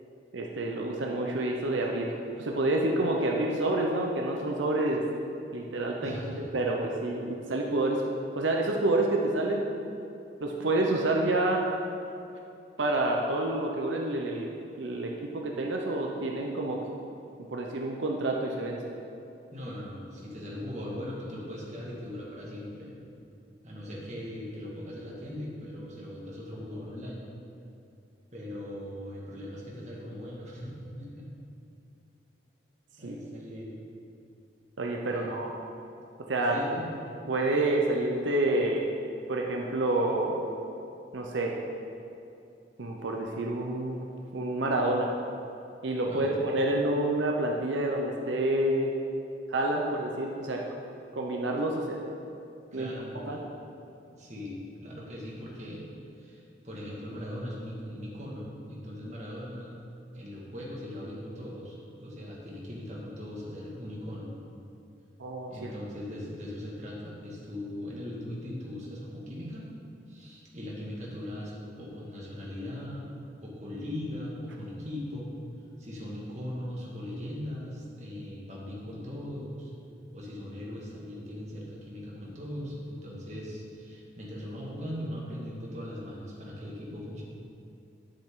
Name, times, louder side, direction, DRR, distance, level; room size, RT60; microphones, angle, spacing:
voice 1, 0.3-2.1 2.4-5.0 5.5-6.1 6.5-8.0 8.4-9.7 10.4-11.6 12.8-14.5 14.8-16.8 17.5-18.8 33.0-33.2 34.8-35.5 36.3-36.6 37.3-38.8 39.3-40.4 41.1-41.5 42.8-44.1 44.3-45.1 45.8-48.9 49.5-50.6 51.2-52.0 52.7-52.9 53.2-53.4 65.2-65.7, right 2 dB, 90° right, 0 dB, 0.8 m, -28 dB
voice 2, 6.0-6.4 19.5-22.9 23.6-27.2 28.3-31.3 33.0-33.8 35.1-35.4 36.5-36.9 46.1-46.4 52.7-53.4 54.1-55.9 56.2-59.7 60.1-64.3 65.5-69.7 70.1-73.1 73.4-75.3 75.8-79.7 80.1-87.2, left 1 dB, 40° right, -4 dB, 1.8 m, -39 dB
10.5 x 7.5 x 3.8 m, 2.6 s
head